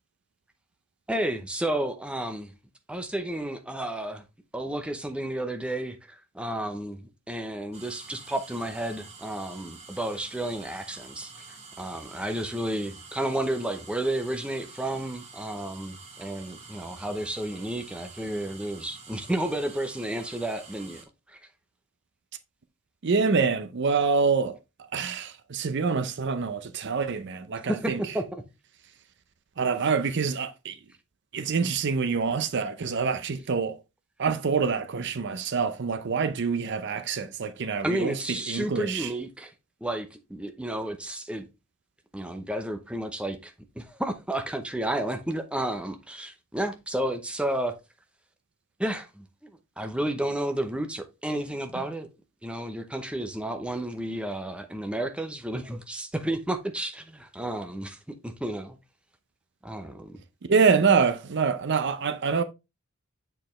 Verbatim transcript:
Hey, so um, I was taking uh, a look at something the other day, um, and this just popped in my head um, about Australian accents. Um, and I just really kind of wondered like where they originate from, um, and you know how they're so unique. And I figured there's no better person to answer that than you. Yeah, man. Well, to be honest, I don't know what to tell you, man. Like, I think, I don't know, because I, it's interesting when you ask that, because I've actually thought, I've thought of that question myself. I'm like, why do we have accents? Like, you know, I we mean, all it's speak super English. unique. Like y- you know, it's it. You know, you guys are pretty much like a country island. Um, yeah, so it's uh. Yeah, I really don't know the roots or anything about it. You know, your country is not one we uh, in the Americas really study much. Um, you know, um, Yeah, no, no, no. I, I I know.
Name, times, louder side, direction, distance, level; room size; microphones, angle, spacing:
voice 1, 1.1-2.5 2.9-4.2 4.5-11.3 11.8-21.0 21.3-21.4 27.6-28.4 37.8-39.5 39.8-41.4 42.1-47.8 48.8-49.5 49.8-52.1 52.4-58.8 59.6-60.2, right 1 dB, 5° right, 0.7 m, -32 dB
sound 1, 7.7-21.1, right 4 dB, 30° right, 1.6 m, -47 dB
voice 2, 23.0-24.6 24.9-28.0 29.6-30.8 31.3-33.8 34.2-39.1 60.5-62.4, right 5 dB, 55° right, 0.6 m, -26 dB
7.7 x 4.5 x 3.1 m
head